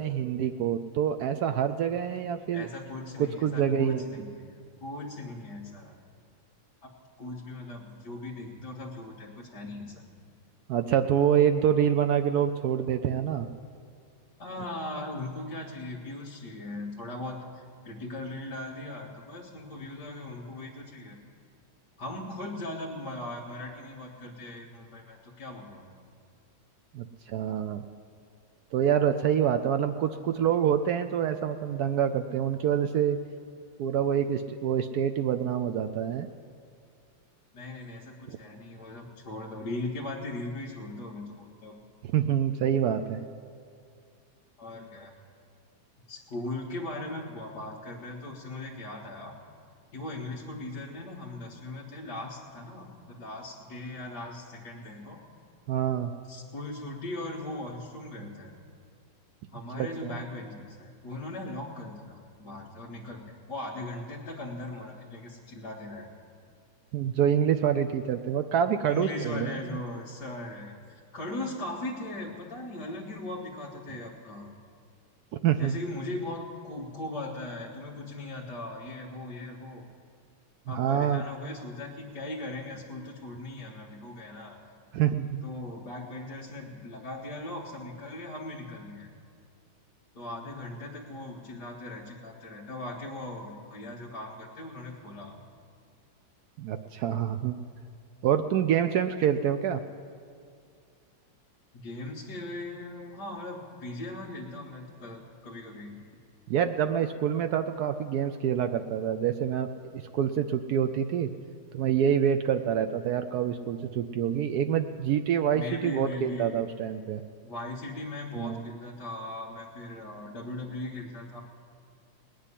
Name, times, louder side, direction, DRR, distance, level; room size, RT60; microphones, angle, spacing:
voice 1, 0.0-2.7 3.2-4.1 10.7-13.5 26.9-27.8 28.7-33.2 33.8-36.3 38.3-38.4 42.0-43.2 55.7-56.1 59.8-60.1 66.9-69.8 75.4-75.7 80.7-81.2 84.9-85.4 96.6-97.6 98.2-99.8 106.5-111.3 111.7-117.2 118.3-118.7, right 9 dB, 75° right, 8 dB, 0.9 m, -26 dB
voice 2, 2.5-6.0 6.8-6.9 7.2-10.0 14.4-21.2 22.0-26.0 37.5-41.4 41.6-41.8 44.6-45.1 46.1-49.3 49.9-55.2 56.3-58.5 59.5-66.1 68.9-74.5 75.6-79.9 80.7-84.6 85.4-89.1 90.2-95.3 101.7-106.0 115.5-116.6 117.4-121.4, left 2 dB, 60° left, -5 dB, 1.9 m, -39 dB
19.0 x 6.7 x 9.8 m, 2.4 s
omnidirectional pair, 2.1 m